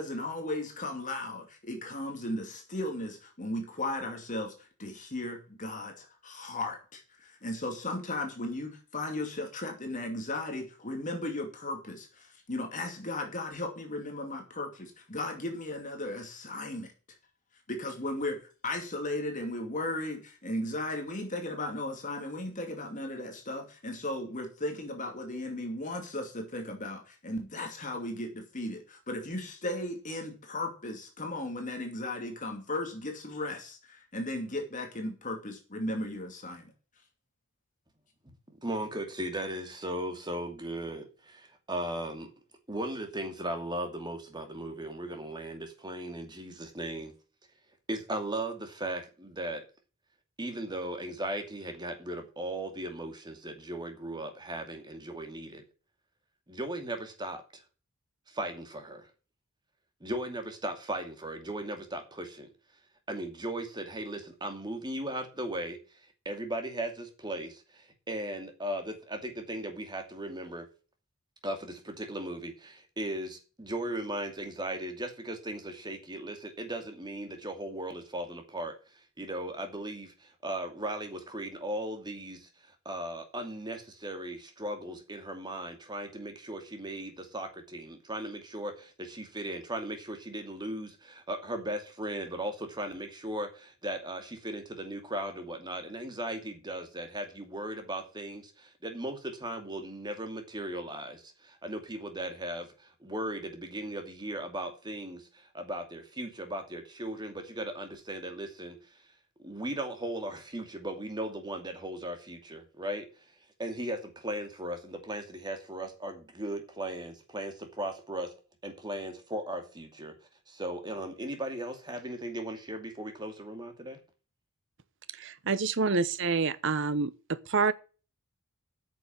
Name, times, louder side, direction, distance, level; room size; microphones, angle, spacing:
voice 1, 0.0-16.9 17.7-36.7, left 1 dB, 35° left, 2.5 m, -36 dB
voice 2, 38.6-42.3 42.7-47.1 47.9-49.6 50.4-55.6 56.5-57.6 58.3-59.1 60.0-62.5 63.1-65.8 66.2-70.7 71.4-109.0 109.4-113.1 113.6-118.3 118.6-120.1 120.5-124.0, right 1 dB, 20° right, 2.5 m, -37 dB
voice 3, 125.2-127.7, right 4 dB, 60° right, 0.9 m, -28 dB
9.1 x 6.8 x 8.9 m
head